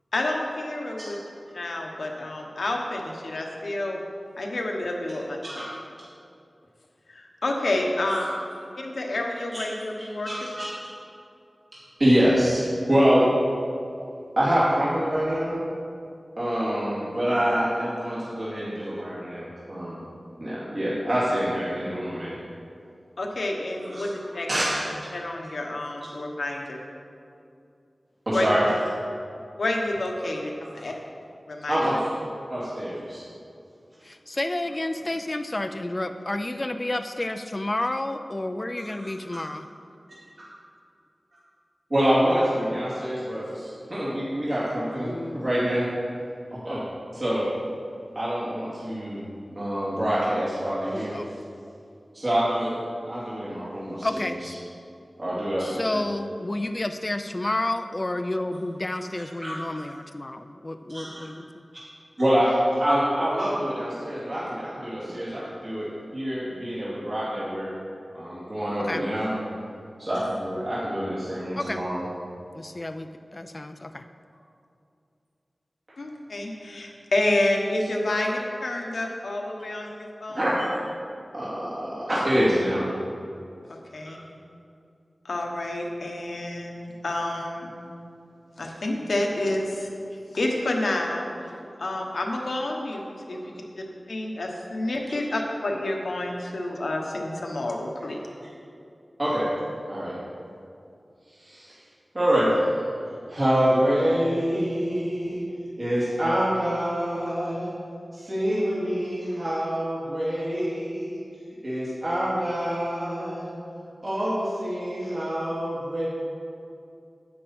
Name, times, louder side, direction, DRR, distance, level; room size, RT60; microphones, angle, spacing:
voice 1, 0.1-1.2 1.5-4.0 4.4-5.7 7.1-8.3 8.7-10.3 23.2-24.5 25.1-26.8 28.3-28.5 29.6-30.9 31.5-31.8 76.0-80.5 83.7-84.2 85.2-87.7 88.6-89.9 90.3-91.3 91.8-93.5 94.1-98.2, left 1 dB, 85° left, 1 dB, 1.2 m, -29 dB
voice 2, 10.2-10.7 12.0-13.2 14.4-15.6 16.4-20.0 20.4-22.4 23.8-24.1 24.5-24.8 28.3-28.6 31.7-32.0 32.5-33.2 41.9-45.9 46.6-46.8 47.1-47.5 48.1-49.2 49.5-51.1 52.1-52.7 53.0-54.3 55.2-56.0 57.4-57.5 59.4-59.9 60.9-61.2 62.2-65.9 66.1-67.7 68.1-69.3 70.0-72.0 80.3-80.7 81.3-82.9 84.0-84.1 99.2-99.5 99.9-100.2 101.4-101.8 102.1-102.7 103.3-105.4 105.8-107.7 108.1-111.2 111.6-113.5 114.0-116.1, equal, 50° right, -9 dB, 2.5 m, -26 dB
voice 3, 34.0-39.7 44.9-45.5 51.1-51.3 54.0-54.5 55.6-61.6 68.8-69.1 71.6-71.8 72.5-74.0, left 1 dB, 35° left, 8 dB, 0.4 m, -30 dB
9.9 x 8.5 x 4.3 m, 2.5 s
wide cardioid pair, 60°, 0 cm